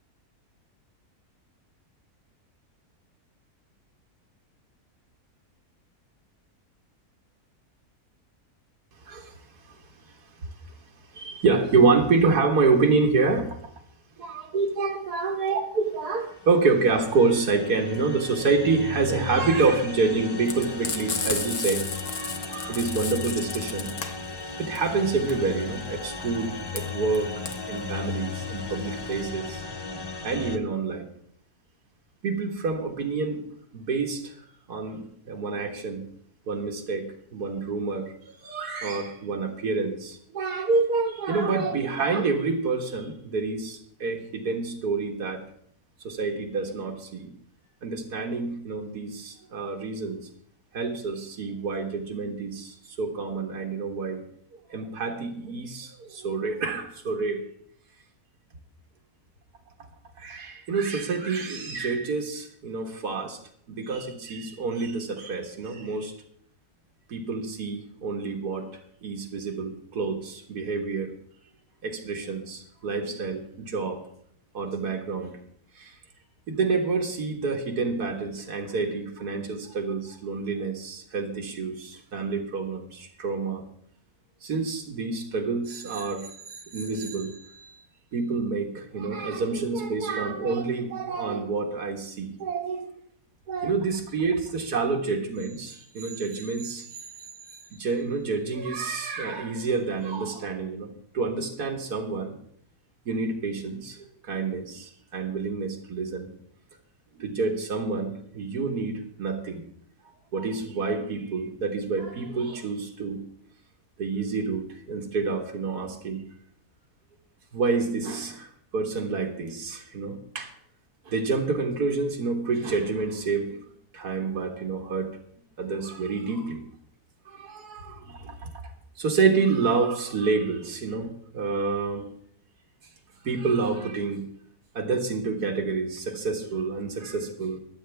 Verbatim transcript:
Yeah, you want me to have my opinion here? Okay, okay, of course I can. You know, the society has a habit of judging people quickly, as you said. It is wonderful discussion. It happens everywhere, you know, at school, at work, in families, in public places, and even online. People from opinion based on uh, one action, one mistake, one rumor, or one appearance. You know, but behind every person, there is a hidden story that society does not see. Understanding, you know, these uh, reasons helps us see why judgment is so common, and you know why empathy is so rare. so rare. You know, society judges, you know, fast because it sees only the surface. You know, most people see only what is visible: clothes, behavior, expressions, lifestyle, job, or the background. They never see the hidden battles: anxiety, financial struggles, loneliness, health issues, family problems, trauma. Since these struggles are invisible, people make, you know, assumptions based on only on what I see. You know, this creates the shallow judgments. You know, judgments ju- you know judging is uh, easier than understanding. You know, to understand someone, you need patience, kindness, and willingness to listen. To judge someone, you need nothing. What is why people that is why people choose to the easy route instead of, you know, asking, why is this person like this? You know, they jump to conclusions. You know, quick judgments save time, but you know, hurt others very deeply. Society loves labels. You know, uh, people love putting others into categories: successful, unsuccessful,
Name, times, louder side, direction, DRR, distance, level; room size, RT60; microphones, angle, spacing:
voice 1, 9.1-9.4 9.7-9.8 10.4-10.5 11.1-13.7 14.2-23.9 24.6-27.3 27.7-29.6 30.2-31.1 32.2-33.4 33.7-34.3 34.7-36.1 36.5-45.5 46.0-47.3 47.8-50.2 50.7-54.2 54.5-57.4 60.2-63.4 63.7-66.1 67.1-68.7 69.0-71.1 71.8-74.0 74.5-75.3 75.8-76.0 76.5-83.6 84.4-87.8 88.1-92.9 93.5-96.9 97.5-102.3 103.1-106.3 107.2-109.6 110.3-113.2 114.0-116.2 117.5-120.5 121.1-123.6 123.9-125.1 125.6-126.6 127.3-128.5 129.0-132.1 133.2-134.2 134.7-137.6, right 4 dB, 80° right, 2 dB, 2.1 m, -28 dB
sound 1, 16.2-30.6, left 4 dB, 25° left, 0.6 m, -36 dB
Frying (food), 20.4-29.2, left 5 dB, 55° left, 1.5 m, -33 dB
23.0 x 7.9 x 3.5 m, 0.65 s
omnidirectional pair, 1.6 m